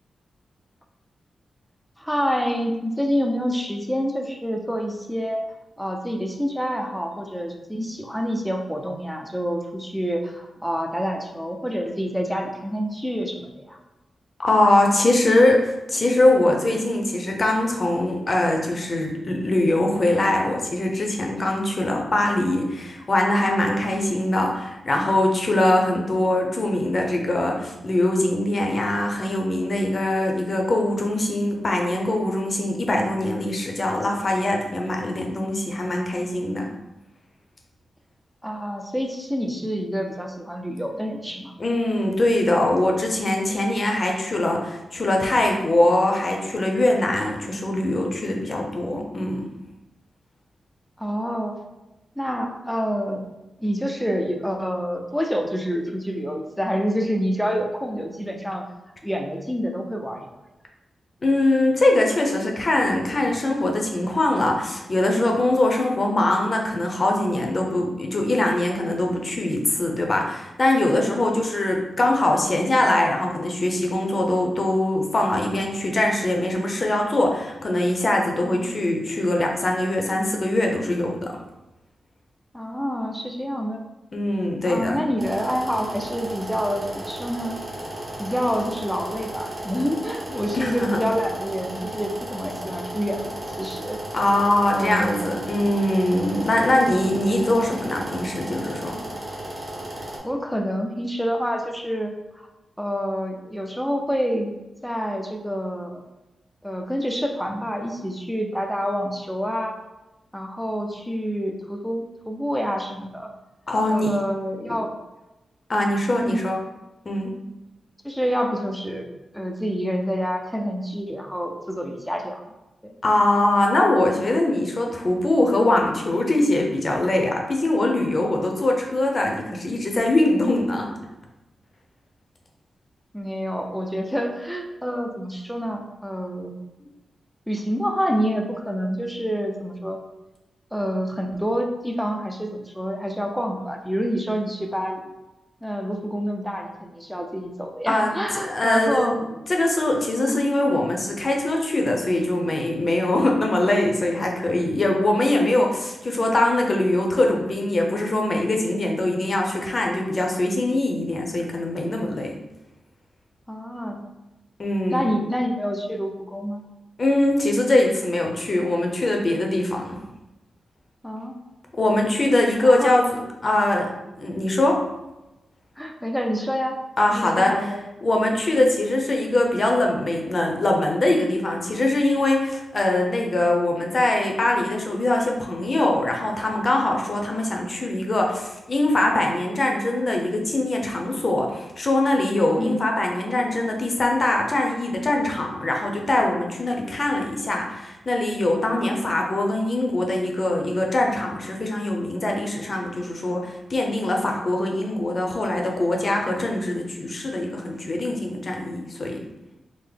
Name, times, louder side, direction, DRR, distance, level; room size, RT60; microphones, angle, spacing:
voice 1, 2.0-5.5 5.8-13.8 38.4-41.5 51.0-51.6 52.2-53.2 53.6-58.7 59.0-60.3 71.3-71.4 78.4-78.7 82.5-83.8 84.7-87.6 88.2-93.3 93.6-94.0 94.7-95.3 100.2-102.5 102.8-104.5 104.8-106.0 106.6-109.8 110.3-113.3 113.9-114.9 116.2-116.5 118.0-119.1 119.3-122.4 122.8-122.9 133.1-136.5 137.5-140.0 140.7-145.1 145.6-149.1 150.3-150.4 159.2-159.3 163.5-164.0 164.9-166.6 171.0-171.4 172.6-173.0 175.8-176.8 177.1-177.8 178.6-178.7 192.6-192.8 198.7-199.1, equal, ahead, 3 dB, 0.5 m, -27 dB
voice 2, 14.4-36.7 41.6-49.5 61.2-81.3 84.1-85.0 90.5-91.0 94.1-99.0 113.7-114.1 114.7-114.8 115.7-116.6 117.1-117.3 123.0-130.9 147.9-148.1 148.4-149.1 149.5-162.4 164.6-165.1 167.0-170.0 171.8-173.0 173.4-173.9 174.2-174.8 177.0-177.5 178.0-209.2, left 1 dB, 40° left, 1 dB, 0.6 m, -22 dB
sound 1, 85.2-100.2, right 1 dB, 35° right, 1.0 m, -35 dB
3.6 x 2.0 x 3.4 m, 1.0 s
cardioid pair, 80°, 0 cm